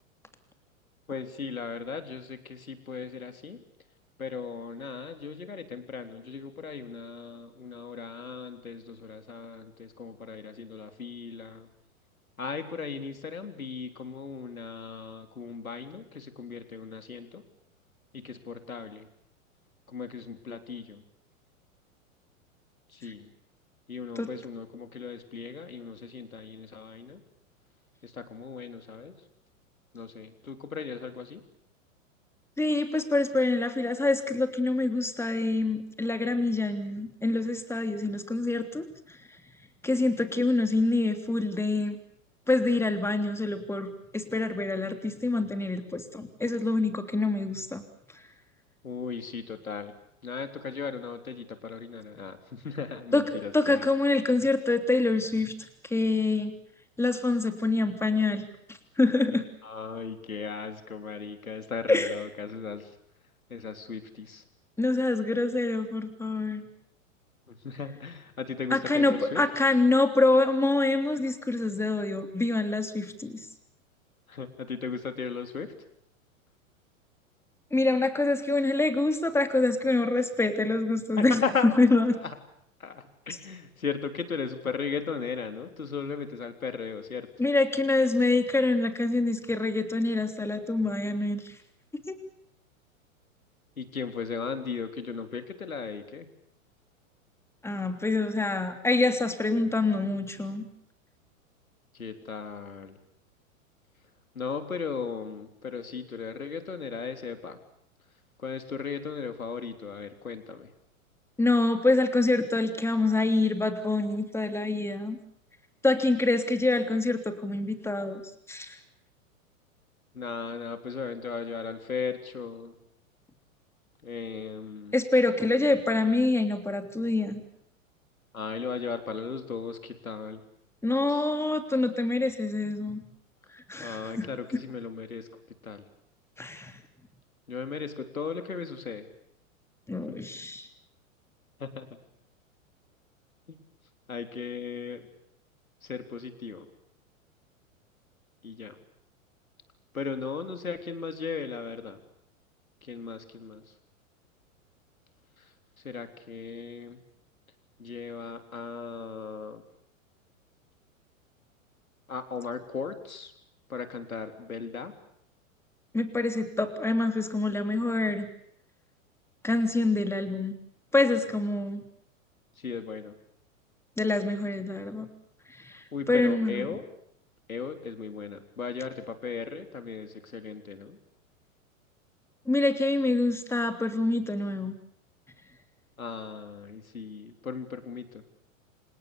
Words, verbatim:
Pues sí, la verdad, yo sé que sí puede ser así, pero nada, yo llegaré temprano, yo llego por ahí una, una hora antes, dos horas antes, como para ir haciendo la fila. Ay, por ahí en Instagram vi como una, como un vaino que se convierte en un asiento y que es portable, como que es un platillo, sí. Y uno, pues uno como que lo despliega y uno se sienta ahí en esa vaina. Está como bueno, ¿sabes? No sé, ¿tú comprarías algo así? Sí, pues para esperar en la fila, ¿sabes qué es lo que no me gusta de la gramilla en, en los estadios y en los conciertos? Que siento que uno se inhibe full de, pues de ir al baño solo por esperar ver al artista y mantener el puesto. Eso es lo único que no me gusta. Uy, sí, total. Nada, toca llevar una botellita para orinar. Ah, Toc- mentiras, toca sí. como en el concierto de Taylor Swift, que las fans se ponían pañal. Ay, qué asco, marica. Está re locas esas, esas Swifties. No seas grosero, por favor. ¿A ti te gusta Acá no, Taylor Swift? acá no promovemos discursos de odio. Vivan las Swifties. ¿A ti te gusta Taylor Swift? Mira, una cosa es que a uno le gusta, otra cosa es que uno respete los gustos de los demás. Cierto que tú eres súper reggaetonera, ¿no? Tú solo le metes al perreo, ¿cierto? Mira que una vez me dedicaron la canción disque reggaetonera hasta la tumba de Anuel. ¿Y quién fue ese bandido que yo no fui el que te la dediqué? Ah, pues, o sea, ahí ya estás preguntando mucho. ¿Qué tal? No, pero, pero sí, tú eres reggaetonera de cepa. ¿Cuál es tu reggaetonero favorito? A ver, cuéntame. No, pues al concierto al que vamos a ir, Bad Bunny, toda la vida. ¿Tú a quién crees que lleva al concierto como invitados? Nada, nada, pues obviamente va a llevar al Fercho. em, Espero que lo lleve para mi día y no para tu día. Ay, lo va a llevar para los dos, ¿qué tal? No, tú no te mereces eso. Ay, claro que sí me lo merezco, ¿qué tal? Yo me merezco todo lo que me sucede. Uy. Hay que ser positivo y ya. Pero no, no sé a quién más lleve, la verdad. ¿Quién más? ¿Quién más? ¿Será que lleva a, a Omar Courtz para cantar Belda? Me parece top. Además, es como la mejor canción del álbum. Pues es como Sí, es bueno. de las mejores, la verdad. Uy, Pero pero no. E O, E O es muy buena. Voy a llevarte para P R, también es excelente, ¿no? Mira que a mí me gusta Perfumito Nuevo. Ay, sí, por mi perfumito.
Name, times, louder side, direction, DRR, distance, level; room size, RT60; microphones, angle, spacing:
voice 1, 1.1-3.6 4.2-11.7 12.4-17.5 18.1-19.1 19.9-21.0 22.9-23.3 23.9-27.2 28.0-29.2 29.9-31.4 48.8-49.9 50.2-53.9 59.6-63.0 63.5-64.4 67.5-69.4 74.3-75.7 81.2-81.8 82.2-82.4 82.8-87.3 93.8-96.3 101.9-103.0 104.4-107.6 108.4-110.7 120.1-122.8 124.0-124.9 128.3-130.4 131.1-131.3 133.8-135.3 135.6-135.9 137.5-139.1 140.1-140.2 141.6-142.0 143.5-143.6 144.1-145.1 145.8-146.7 148.4-148.8 149.9-152.0 152.8-153.7 155.4-157.0 157.8-159.6 162.1-163.3 163.7-164.9 172.6-173.1 175.9-176.8 177.5-181.0 186.0-188.2, left 5 dB, 80° left, 7 dB, 3.7 m, -37 dB
voice 2, 32.6-39.2 39.8-42.0 42.5-47.8 53.1-53.2 53.5-55.5 55.9-56.6 57.0-59.4 61.9-62.1 64.8-66.6 68.7-73.5 77.7-82.1 83.3-83.4 87.4-91.5 92.1-92.2 97.6-100.6 111.4-115.2 115.8-118.2 118.5-118.8 124.9-127.4 130.8-133.0 133.5-134.3 136.4-136.8 139.9-140.7 165.9-168.3 169.4-170.5 170.9-171.8 174.0-175.1 175.5-176.7 182.5-184.7, left 2 dB, 5° left, 7 dB, 3.2 m, -26 dB
29.5 x 26.0 x 7.0 m, 0.72 s
figure-of-eight pair, 105°, 41 cm